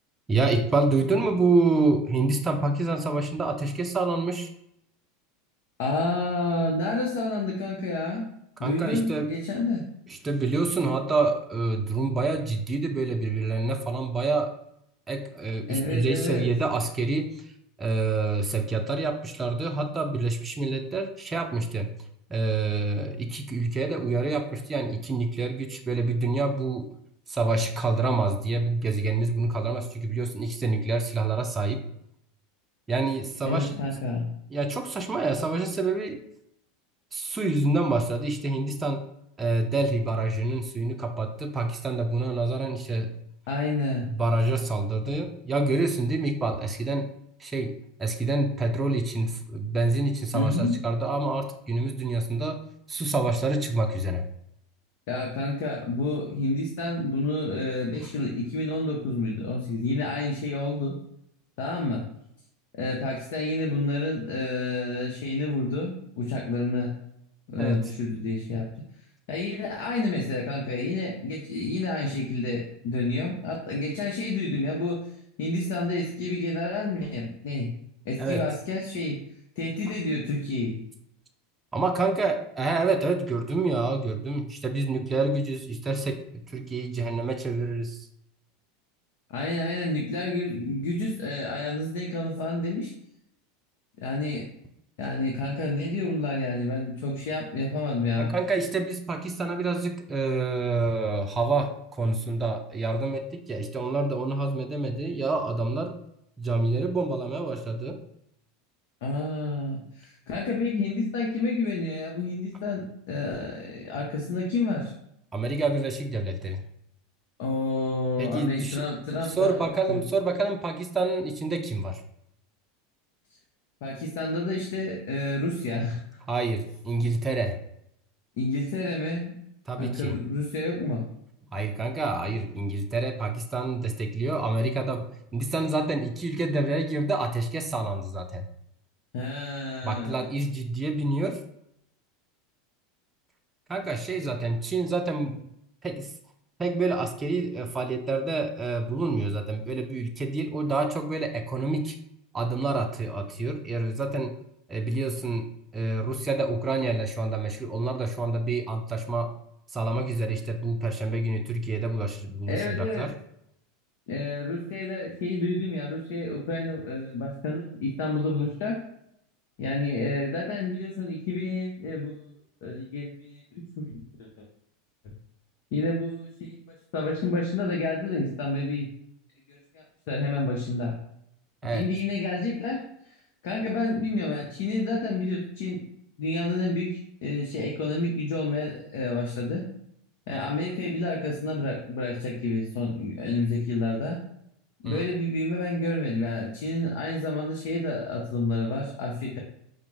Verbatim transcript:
Ya İkbal duydun mu bu Hindistan-Pakistan Savaşı'nda ateşkes sağlanmış. Aa, nerede sağlandı kanka ya? Kanka Duydum işte geçen de. işte biliyorsun hatta e, durum baya ciddiydi böyle birbirlerine falan baya ek, e, üst Evet, düzey seviyede evet. askeri e, sevkiyatlar yapmışlardı. Hatta Birleşmiş Milletler şey yapmıştı. E, iki ülkeye de uyarı yapmıştı. Yani iki nükleer güç böyle bir dünya bu savaşı kaldıramaz diye. Bu gezegenimiz bunu kaldıramaz. Çünkü biliyorsun ikisi de nükleer silahlara sahip. Yani savaş Evet kanka. ya çok saçma ya. Savaşın sebebi su yüzünden başladı. İşte Hindistan e, Delhi barajının suyunu kapattı. Pakistan da buna nazaran işte Aynen. baraja saldırdı. Ya görüyorsun değil mi İkbal? Eskiden şey eskiden petrol için, benzin için Hı savaşlar hı. çıkardı ama artık günümüz dünyasında su savaşları çıkmak üzere. Ya kanka bu Hindistan bunu e, beş yıl iki bin on dokuz muydu? on sekiz yine aynı şey oldu. Tamam mı? E, Pakistan yine bunların e, şeyini vurdu. Uçaklarını e, Evet. düşürdü diye şey yaptı. Ya yine aynı mesele kanka. Yine geç, yine aynı şekilde dönüyor. Hatta geçen şeyi duydum ya, bu Hindistan'da eski bir general mi? Ne? Eski bir Evet. asker şey tehdit ediyor Türkiye'yi. Ama kanka e, evet evet gördüm ya gördüm. İşte biz nükleer gücüz. İstersek Türkiye'yi cehenneme çeviririz. Aynen, aynen, nükleer gü gücüz, e, ayağınızı denk alın falan demiş. Yani yani kanka ne diyor bunlar yani, ben çok şey yap yapamadım Ya ya. kanka işte biz Pakistan'a birazcık eee, hava konusunda yardım ettik ya işte onlar da onu hazmedemedi ya adamlar camileri bombalamaya başladı. Aa, kanka peki Hindistan kime güveniyor ya? Bu Hindistan e, arkasında kim var? Amerika Birleşik Devletleri. Oo, Peki Amerika, düşün, Trump, Trump sor da bakalım sor bakalım Pakistan'ın içinde kim var? Pakistan'da da işte e, Rusya. Hayır, İngiltere. İngiltere mi? Tabii Kanka ki. Rusya yok mu? Hayır kanka, hayır. İngiltere Pakistan'ı destekliyor. Amerika'da Hindistan zaten iki ülke devreye girdi. Ateşkes sağlandı zaten. Ha. Baktılar iş ciddiye biniyor. Kanka şey zaten Çin zaten pek pek böyle askeri e, faaliyetlerde e, bulunmuyor zaten. Böyle bir ülke değil. O daha çok böyle ekonomik adımlar atı, atıyor. Yani zaten e, biliyorsun e, Rusya'da Ukrayna ile şu anda meşgul. Onlar da şu anda bir antlaşma sağlamak üzere işte bu Perşembe günü Türkiye'de bulaş, Evet, buluşacaklar. evet. E, Rusya'yla şeyi duydum ya. Rusya Ukrayna e, Başkanı İstanbul'da buluşacak. Yani e, zaten biliyorsun iki bin e, bu e, yirmi üç müydü? Yine bu şeyin başı, savaşın başında da geldiler İstanbul'a, bir görüşme yapmışlar hemen başında. Şimdi Evet. yine gelecekler. Kanka ben bilmiyorum yani, Çin'i zaten biliyorsun, Çin dünyanın en büyük e, şey ekonomik gücü olmaya e, başladı. Yani Amerika'yı bile arkasında bırak, bırakacak gibi son önümüzdeki yıllarda. Hı. Böyle bir büyüme ben görmedim. Yani Çin'in aynı zamanda şeye de atılımları var. Afrika.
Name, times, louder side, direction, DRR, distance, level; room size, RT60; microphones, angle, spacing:
voice 1, 0.3-4.5 8.6-9.3 10.1-14.5 15.1-17.5 17.8-22.0 22.3-26.9 27.3-31.8 32.9-33.8 34.5-36.2 37.1-39.1 39.4-43.1 44.1-47.1 47.4-54.3 67.6-67.9 68.5-68.6 78.2-78.5 81.7-88.1 98.2-106.0 106.4-108.0 115.3-116.6 118.2-118.8 119.2-122.0 126.3-127.6 129.7-130.2 131.5-138.5 139.8-141.4 143.7-145.5 145.8-146.1 146.6-152.0 152.3-154.4 154.7-159.4 159.7-163.2 181.6-181.9 190.3-190.5 194.8-195.0, right 3 dB, 20° right, 3 dB, 0.5 m, -27 dB
voice 2, 5.8-8.3 8.6-9.9 15.7-16.4 33.4-34.3 43.5-44.1 50.3-50.7 55.1-61.0 61.6-62.1 62.8-66.9 67.5-68.7 69.3-75.1 75.4-77.7 78.0-79.2 79.6-80.8 89.3-92.9 94.0-94.5 95.0-98.3 109.0-114.9 117.4-119.5 119.9-120.0 123.8-126.0 128.4-129.3 129.8-131.1 139.1-140.3 162.5-163.1 164.1-168.8 169.6-172.3 172.6-174.3 175.7-176.6 176.9-178.9 179.5-180.9 181.7-182.8 183.4-185.8 186.2-189.6 190.3-194.2 194.8-199.4, left 2 dB, 65° left, -1 dB, 0.7 m, -29 dB
4.9 x 2.1 x 3.1 m, 0.76 s
hypercardioid pair, 105°, 0 cm